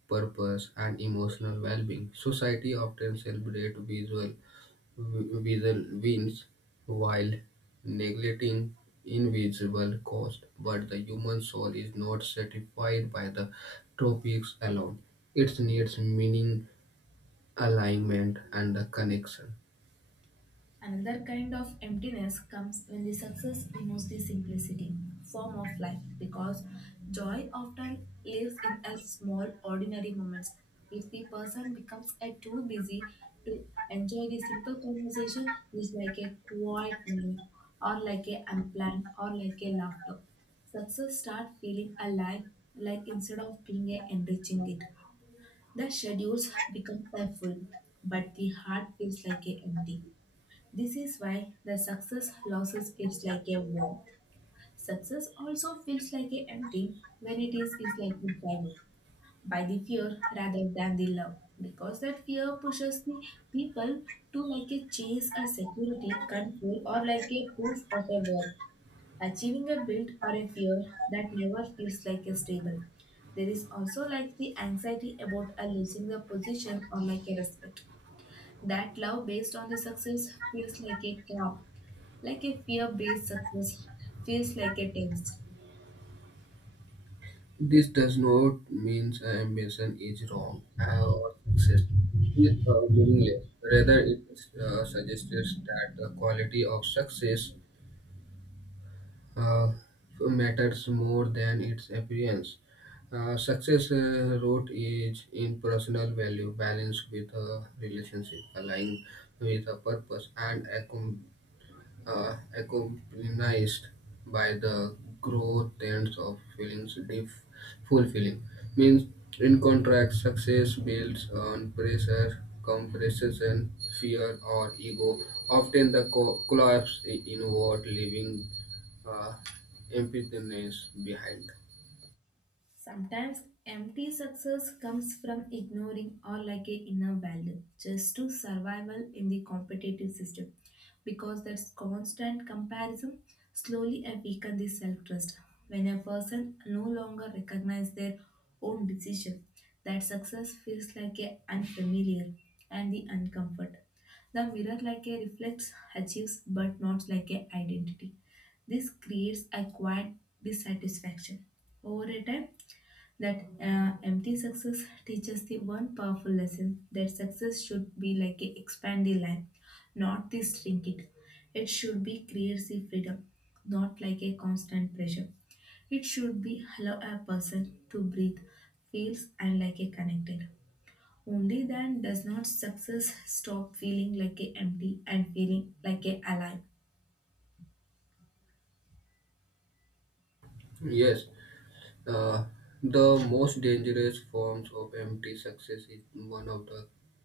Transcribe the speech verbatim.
purpose, and emotional well-being. Society often celebrates visual visual wins while neglecting invisible cost, but the human soul is not satisfied by the topics alone. It needs meaning, alignment, and the connection. Another kind of emptiness comes when the success removes the simplicity form of life because joy often lives in a small ordinary moments. If the person becomes a too busy to enjoy the simple conversation is like a quiet meal or like a unplanned or like a laughter. Success start feeling alive like instead of being a enriching it. The schedules become a full, but the heart feels like a empty. This is why the success losses is like a warmth. Success also feels like a empty when it is, is like a driven by the fear rather than the love. Because that fear pushes the people to like a chase a security, control, or like a proof of a worth. Achieving a build or a fear that never feels like a stable. There is also like the anxiety about a losing the position or like a respect. That love based on the success feels like a calm, like a fear based success feels like a tense. This does not mean ambition is wrong uh, or success is uh, meaningless. Rather, it uh, suggests that the quality of success uh, matters more than its appearance. Uh, success uh, root is in personal value, balanced with a relationship, aligned with a purpose, and accom- uh, accompanied by the growth trends of feelings deep fulfilling. Means in contract, success builds on pressure, compression, fear, or ego. Often the co- collapse inward, leaving uh, emptiness behind. Sometimes empty success comes from ignoring or like a inner value just to survival in the competitive system because that constant comparison slowly weaken the self-trust. When a person no longer recognize their own decision, that success feels like a unfamiliar and the uncomfort. The mirror like a reflects achieves but not like a identity. This creates a quiet dissatisfaction. Over a time, that uh, empty success teaches the one powerful lesson that success should be like a expand the life, not the shrink it. It should be creates the freedom, not like a constant pressure. It should be allow a person to breathe, feels and like a connected. Only then does not success stop feeling like a empty and feeling like a alive. Yes, uh, the most dangerous forms of empty success is one of the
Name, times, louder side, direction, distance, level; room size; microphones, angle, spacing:
voice 1, 0.1-4.7 5.0-6.4 6.9-7.4 7.8-8.7 9.0-15.0 15.3-16.6 17.6-19.5 25.6-25.7 28.6-28.7 34.4-34.6 35.1-35.6 46.5-46.7 57.8-57.9 64.5-64.6 65.3-65.5 67.9-68.0 70.2-70.3 73.2-73.3 78.1-78.6 80.4-80.5 80.9-81.0 83.1-83.2 84.6-84.7 85.6-86.3 87.2-87.3 87.6-91.3 91.6-91.8 92.4-94.2 94.5-97.5 99.4-99.8 100.2-111.3 111.7-113.9 114.3-117.2 117.5-119.0 119.3-131.9 190.8-192.5 192.8-196.8, right 2 dB, 70° right, 0.7 m, -30 dB
voice 2, 20.8-30.5 30.9-33.2 33.4-40.2 40.7-42.4 42.7-47.8 48.0-50.0 50.7-54.0 54.6-58.7 59.4-64.0 64.3-68.5 69.2-72.9 73.3-77.7 78.3-81.6 82.2-85.4 90.3-91.2 91.4-92.6 92.9-93.3 93.7-93.9 94.6-95.8 96.1-96.3 97.3-97.4 98.5-98.7 100.1-100.2 132.9-140.5 140.8-143.2 143.6-145.4 145.7-148.2 148.6-149.4 149.8-152.3 152.7-153.8 154.1-160.1 160.4-161.4 161.8-162.5 162.9-173.2 173.6-175.3 175.6-178.7 178.9-180.5 181.3-186.6, right 1 dB, 5° right, 1.3 m, -34 dB
4.9 x 2.0 x 3.1 m
head